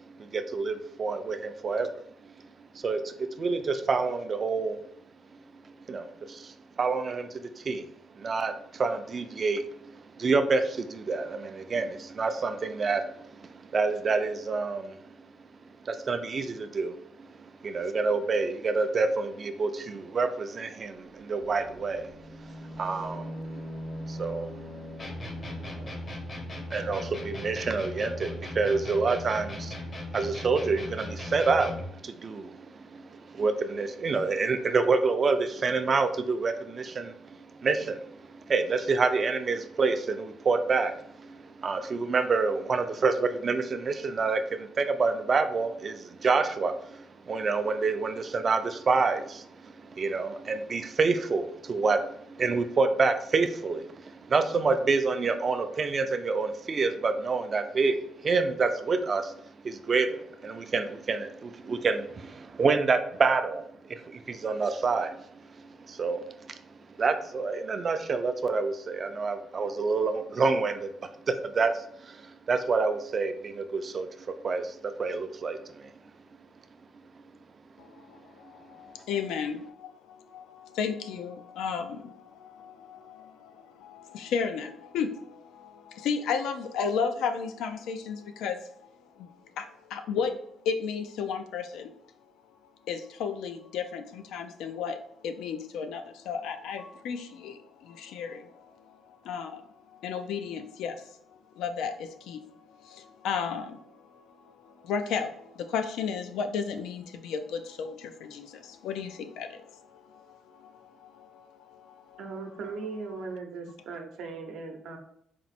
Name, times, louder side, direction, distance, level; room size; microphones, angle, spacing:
voice 1, 0.1-1.9 2.2-2.3 2.7-4.8 5.9-15.0 15.8-17.0 17.6-23.6 24.0-59.3 59.6-66.6 67.0-75.9, right 4 dB, 40° right, 0.4 m, -28 dB
sound 1, 21.4-25.9, equal, 70° left, 0.9 m, -41 dB
sound 2, 25.0-32.0, left 1 dB, 35° left, 0.7 m, -38 dB
voice 2, 77.8-88.6 89.2-90.3 90.6-91.9 92.9-101.1 101.5-112.2 113.1-113.2, left 6 dB, 85° left, 0.4 m, -34 dB
voice 3, 112.2-115.0, right 4 dB, 80° right, 0.7 m, -38 dB
4.4 x 2.0 x 4.1 m
cardioid pair, 90°, 0 cm